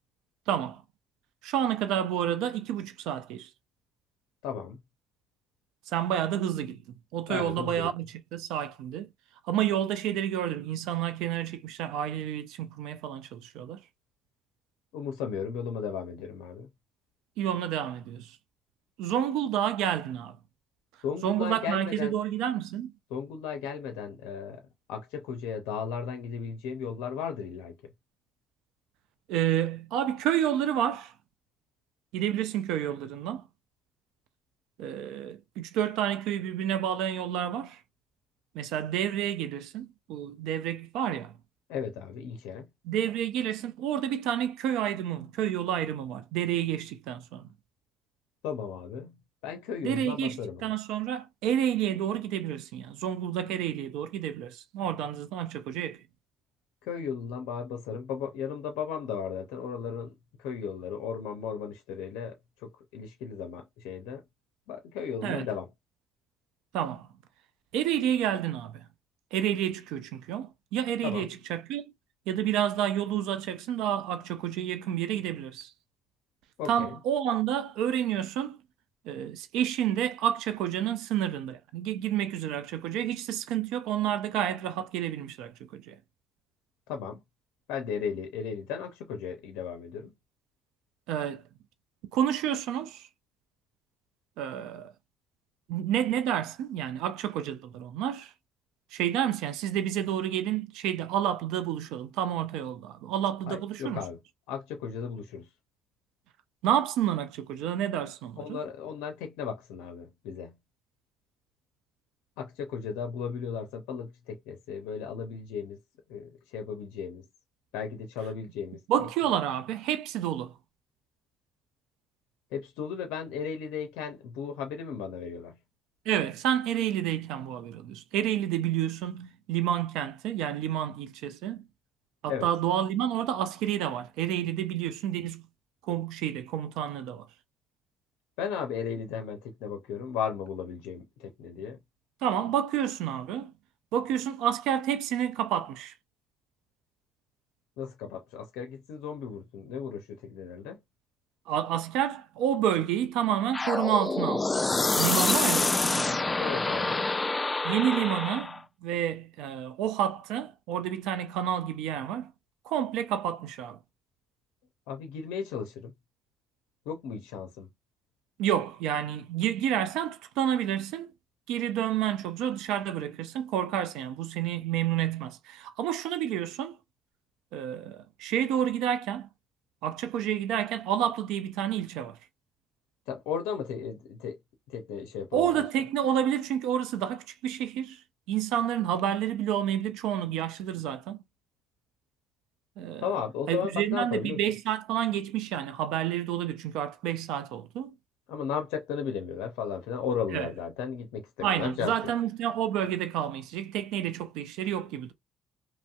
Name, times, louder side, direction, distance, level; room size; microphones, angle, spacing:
voice 1, 0.5-0.8 1.4-3.5 5.9-6.8 7.1-9.1 9.5-13.8 17.4-18.4 19.0-20.3 21.2-22.9 29.3-31.1 32.1-33.4 34.8-37.8 38.5-41.3 42.8-47.5 49.8-56.0 65.2-65.5 66.7-67.1 67.7-68.8 69.3-71.8 72.3-75.7 76.7-78.6 79.1-86.0 91.1-91.4 92.1-93.1 94.4-94.9 95.7-98.3 98.9-104.0 106.6-108.6 118.9-120.5 126.1-131.7 132.2-135.4 135.9-137.3 142.2-143.5 143.9-145.9 151.5-154.7 155.0-156.2 157.6-162.3 162.7-163.8 168.4-171.1 171.5-176.8 177.5-179.3 179.8-182.2 185.3-188.0 188.3-191.2 192.8-193.0 193.5-197.9 200.3-200.5 201.4-205.1, right 10 dB, 85° right, 0.3 m, -29 dB
voice 2, 4.4-4.8 7.3-7.9 14.9-16.7 21.0-22.1 23.1-24.6 24.9-27.8 41.7-42.7 48.4-49.2 49.4-50.7 56.8-60.1 60.4-64.2 64.7-65.7 71.0-71.3 76.6-77.0 86.9-87.2 87.7-90.1 103.5-104.2 104.5-105.5 108.4-110.5 112.4-115.8 116.1-117.3 117.7-118.8 122.5-125.6 132.3-132.5 138.4-141.8 147.8-150.8 156.4-157.1 164.9-165.9 166.9-167.7 183.1-184.4 184.7-185.6 193.0-194.4 198.3-201.9, left 7 dB, 85° left, 0.5 m, -35 dB
sound 1, 153.5-158.6, left 3 dB, 25° left, 0.4 m, -27 dB
2.9 x 2.7 x 2.3 m
supercardioid pair, 55°, 0 cm